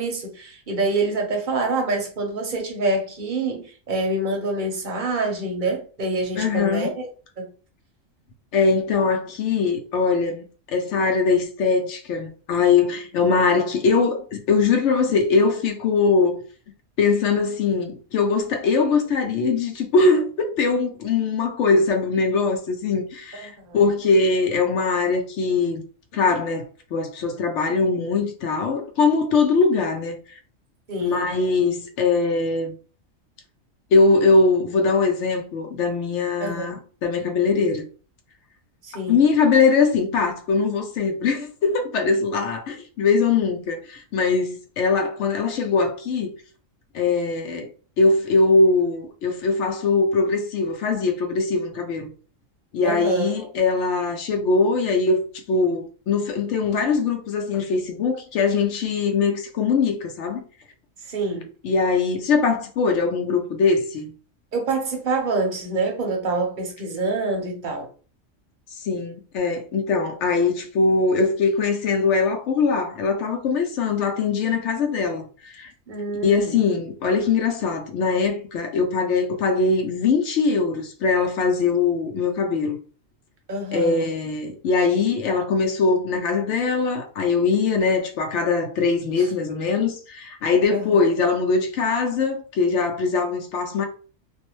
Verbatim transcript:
isso. E daí eles até falaram, ah, mas quando você estiver aqui, é, me manda uma mensagem, né? Daí a gente Aham. conversa. É, então aqui, olha, essa área da estética, ai, é uma área que eu, eu juro pra você, eu fico pensando assim, que eu, gosta, eu gostaria de, tipo, ter um- uma coisa, sabe, um negócio assim, Aham. porque é uma área que, claro, né, tipo, as pessoas trabalham muito e tal, como todo lugar, né? Sim. Mas é, eu, eu vou dar um exemplo da Aham. minha, da minha cabeleireira. Sim. Minha cabeleireira, assim, pá, tipo, eu não vou sempre. Apareço lá, de vez ou nunca. Mas ela, quando ela chegou aqui, é, eu, eu, eu, eu faço progressivo, eu fazia progressivo no cabelo. E aí Aham. ela chegou, e aí eu, tipo, no, fe- tem vários grupos assim de Facebook que a gente meio que se comunica, sabe? Sim. E aí, você já participou de algum grupo desse? Eu participava antes, né? Quando eu estava pesquisando e tal. Sim, é. Então, aí, tipo, eu fiquei conhecendo ela por lá. Ela tava começando, eu atendia na casa dela. E Hum. assim, olha que engraçado. Na época, eu paguei, eu paguei vinte euros pra ela fazer o meu cabelo. Aham. É, e aí, ela começou na casa dela, aí eu ia, né, tipo, a cada três meses, mais ou menos. Aí Aham. depois, ela mudou de casa, porque já precisava de um espaço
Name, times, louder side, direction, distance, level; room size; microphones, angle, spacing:
voice 1, 0.0-7.1 7.4-7.5 23.4-23.8 30.9-31.3 36.4-36.8 38.8-39.2 52.8-53.3 61.0-61.5 64.5-67.9 75.9-76.6 83.5-84.1 89.2-89.3 90.7-91.0, right 3 dB, 45° right, 0.7 m, -26 dB
voice 2, 6.3-6.9 8.5-16.4 17.0-25.8 26.1-30.2 31.0-32.7 33.9-37.9 39.1-46.3 46.9-47.7 48.0-52.1 52.7-55.2 55.5-60.4 61.6-64.1 68.8-75.7 76.2-82.8 83.7-93.8, left 4 dB, 70° left, 0.9 m, -21 dB
2.6 x 2.0 x 2.9 m
omnidirectional pair, 1.3 m